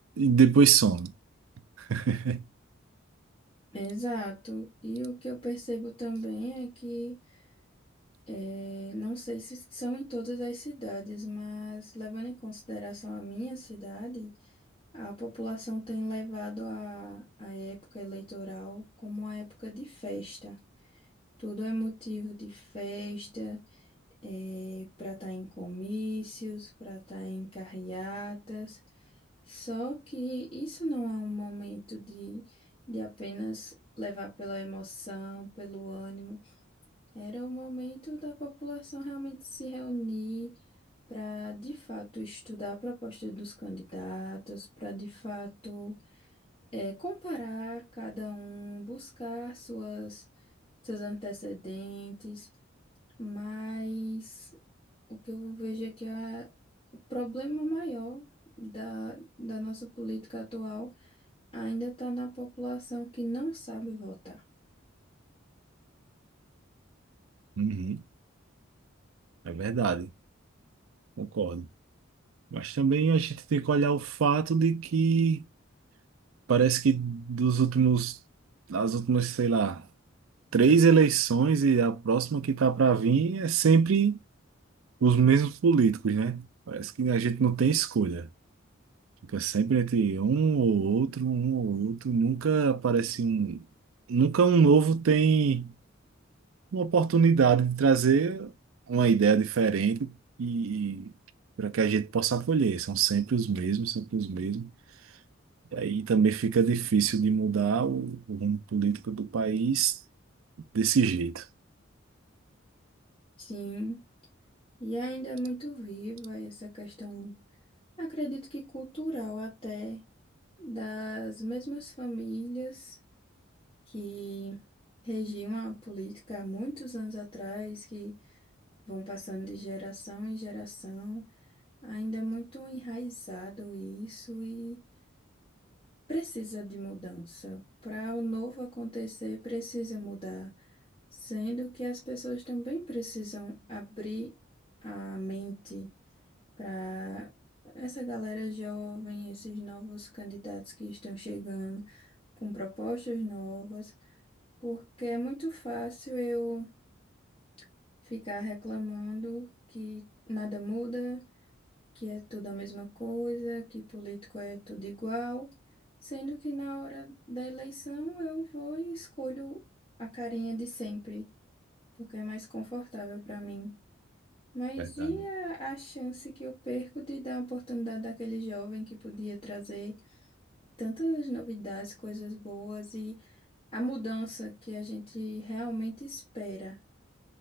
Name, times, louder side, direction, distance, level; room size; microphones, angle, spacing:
voice 1, 0.2-1.1 1.9-2.4 67.6-68.0 69.4-70.1 71.2-71.7 72.5-75.4 76.5-78.2 78.7-79.8 80.5-84.2 85.0-88.3 89.3-93.6 94.1-95.7 96.7-98.5 98.9-100.1 100.4-101.1 101.6-104.7 105.7-110.0 110.7-111.4 174.8-175.1, right 6 dB, 85° right, 0.4 m, -24 dB
voice 2, 3.7-7.4 8.3-14.3 14.9-20.6 21.4-23.8 24.2-28.8 29.5-36.5 37.1-40.5 41.1-46.2 46.7-50.2 50.8-52.5 53.2-54.5 55.1-56.5 56.9-58.3 58.6-61.1 61.5-64.4 113.4-114.0 114.8-117.4 118.0-120.0 120.6-122.9 123.9-124.6 125.0-128.2 128.9-131.2 131.8-134.8 136.1-140.5 141.1-144.3 144.8-145.9 146.6-147.3 147.7-152.1 152.4-153.9 154.6-156.7 158.0-161.3 161.9-165.5 166.0-169.6 170.0-171.2 172.0-173.8 174.5-180.2 180.8-183.3 183.7-186.8, equal, 25° left, 1.2 m, -37 dB
4.0 x 3.2 x 2.4 m
head